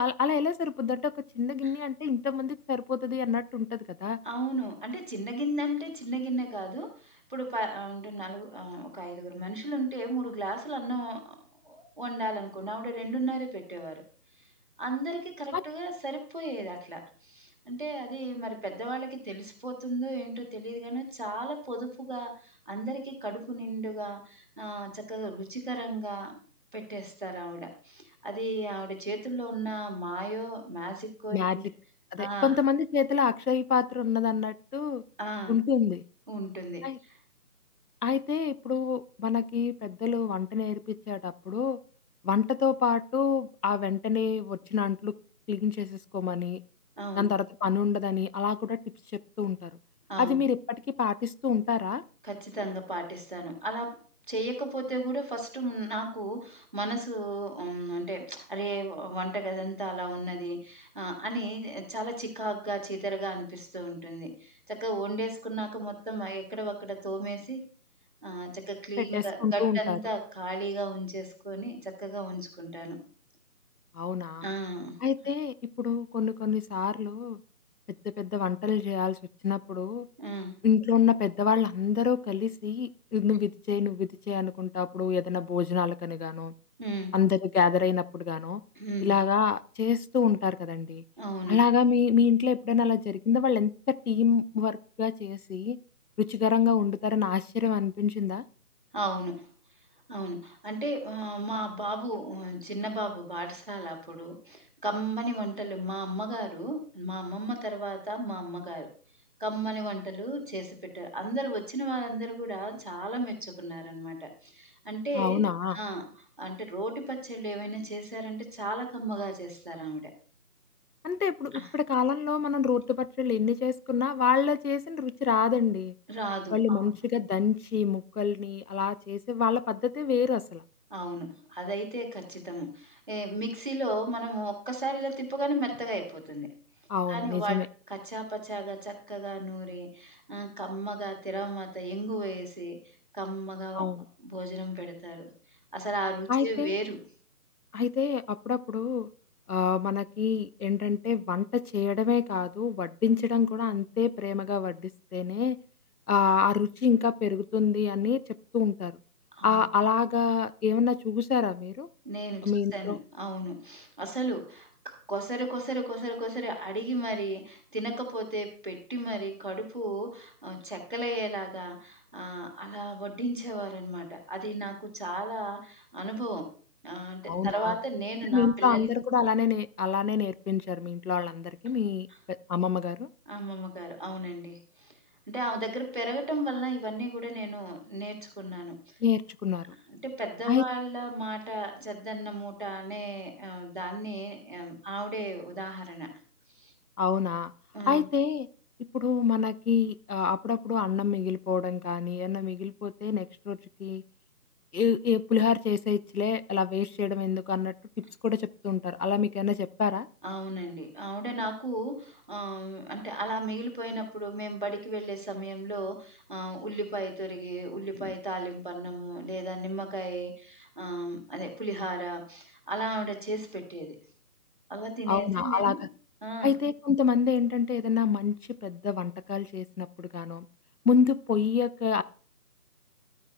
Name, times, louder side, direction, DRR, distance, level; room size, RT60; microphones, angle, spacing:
voice 1, 0.0-4.2 15.5-15.6 31.3-31.6 32.1-35.0 35.5-36.0 36.8-37.0 38.0-41.8 42.2-45.1 45.5-46.6 47.2-48.8 49.1-49.7 50.2-52.0 69.0-70.0 73.9-74.5 75.0-77.4 78.0-79.2 79.4-80.1 80.6-86.5 87.1-88.6 89.0-91.0 91.5-95.8 96.2-98.5 115.1-115.8 121.0-125.9 126.5-130.6 136.9-137.7 143.7-144.0 146.3-146.7 147.7-149.1 149.5-155.6 156.1-158.9 159.4-161.9 162.4-163.0 177.3-177.8 178.3-183.1 189.0-189.6 190.5-190.7 197.0-197.5 197.9-198.5 198.8-204.0 204.7-210.1 218.0-218.1 225.1-225.9 226.4-230.5 230.9-232.0, left 7 dB, 70° left, 19 dB, 0.5 m, -27 dB
voice 2, 4.2-11.2 11.6-14.0 14.8-26.3 26.7-31.7 32.2-32.5 35.2-35.5 36.3-37.2 47.0-47.3 50.1-50.4 52.2-54.0 54.3-67.6 68.2-73.0 74.4-75.0 80.2-80.5 86.8-87.1 88.7-89.1 91.2-91.6 98.9-99.4 100.1-108.9 109.4-115.4 115.7-116.0 116.4-120.1 121.5-121.7 126.1-126.8 130.9-136.5 137.1-137.6 137.9-142.8 143.1-143.9 144.2-145.3 145.7-147.0 159.3-159.6 162.0-176.4 176.8-178.8 183.3-184.9 185.3-188.9 189.9-196.1 196.6-196.7 197.7-198.0 210.2-223.9 224.7-225.8 226.2-226.5, right 1 dB, 30° right, 3 dB, 1.5 m, -34 dB
13.5 x 12.0 x 2.3 m, 0.42 s
figure-of-eight pair, 165°, 48 cm